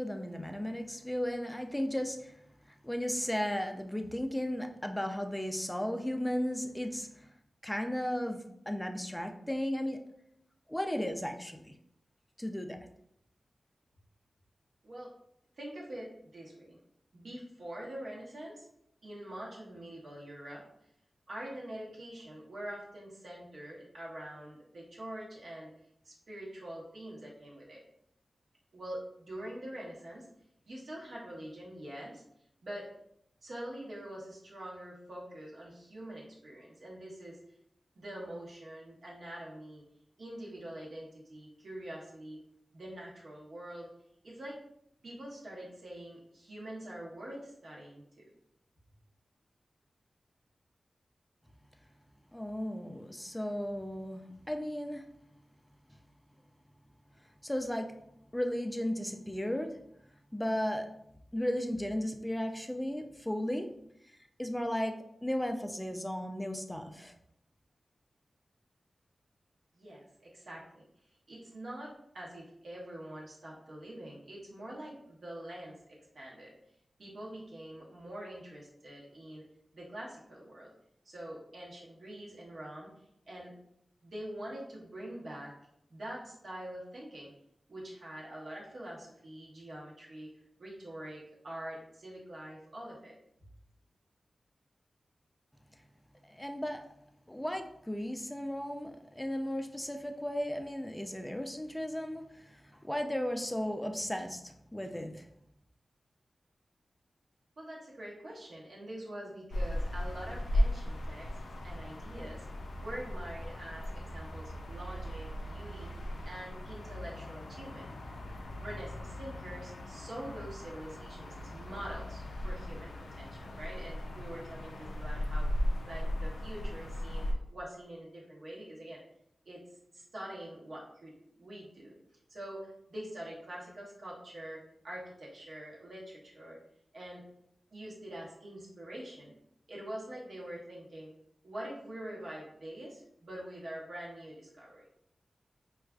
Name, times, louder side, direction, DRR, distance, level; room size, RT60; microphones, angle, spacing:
voice 1, 0.0-2.3 2.8-7.1 7.6-10.0 10.7-11.7 12.4-12.8 52.3-55.0 57.4-57.9 58.3-59.7 60.3-60.9 61.3-63.7 64.4-67.1 96.2-96.8 97.3-105.3, equal, 10° left, 5 dB, 0.3 m, -35 dB
voice 2, 15.6-16.8 17.1-18.7 19.0-20.6 21.3-25.7 26.0-27.8 28.7-30.3 30.7-32.2 32.6-32.8 33.4-37.4 38.0-39.8 40.2-42.4 42.7-43.9 44.2-44.6 45.0-48.2 69.7-70.0 70.3-75.7 76.1-76.5 77.0-79.4 79.7-80.7 81.0-83.5 84.0-85.5 85.9-87.3 87.7-90.3 90.6-93.1 107.6-111.4 111.6-112.4 112.8-115.9 116.2-117.9 118.6-125.5 125.8-129.0 129.4-129.6 129.9-131.9 132.3-134.6 134.8-136.6 136.9-137.2 137.7-139.3 139.7-141.1 141.4-144.9, right 1 dB, 70° right, -5 dB, 0.9 m, -45 dB
sound 1, 109.5-127.3, left 1 dB, 85° left, 0.4 m, -37 dB
4.5 x 2.3 x 2.3 m, 0.75 s
wide cardioid pair, 100°, 0 cm